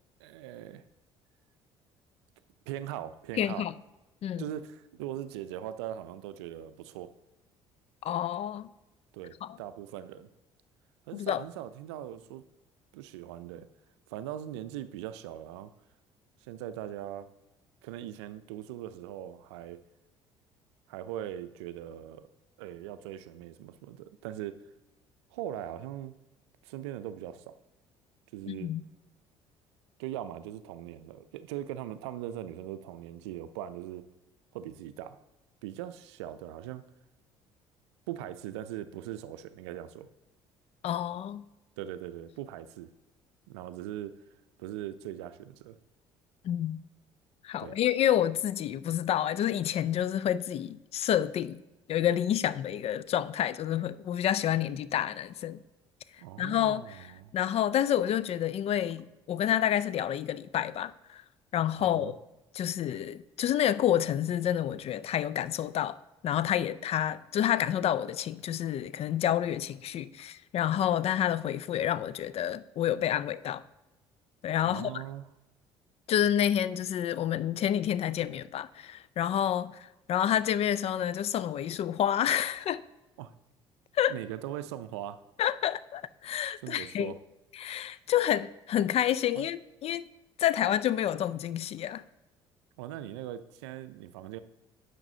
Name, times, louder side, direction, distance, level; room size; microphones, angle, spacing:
voice 1, 0.2-0.8 2.7-3.6 4.4-7.1 9.1-10.3 11.1-12.4 12.9-13.7 14.1-15.7 16.4-17.3 17.8-19.8 20.9-22.3 22.6-24.6 25.3-26.2 26.6-27.5 28.3-28.7 30.0-34.1 34.5-35.2 35.6-36.8 38.1-40.1 41.8-42.9 43.5-44.2 44.6-45.8 47.6-47.8 56.2-57.3 61.8-62.1 74.7-75.3 83.2-83.3 84.1-85.2 86.6-87.2 89.3-89.5 92.8-94.4, right 12 dB, 80° right, 0.4 m, -40 dB
voice 2, 3.4-3.7 4.2-4.5 8.0-8.7 9.4-9.5 11.1-11.4 28.5-28.8 40.8-41.4 46.4-46.8 47.4-51.6 51.9-55.6 56.4-61.2 61.5-62.2 62.5-66.0 66.2-73.6 74.4-75.0 76.1-82.8 83.9-84.1 85.4-87.1 87.5-90.0 90.4-92.0, left 10 dB, 45° left, 0.4 m, -29 dB
10.5 x 6.6 x 2.7 m
hypercardioid pair, 60°, 14 cm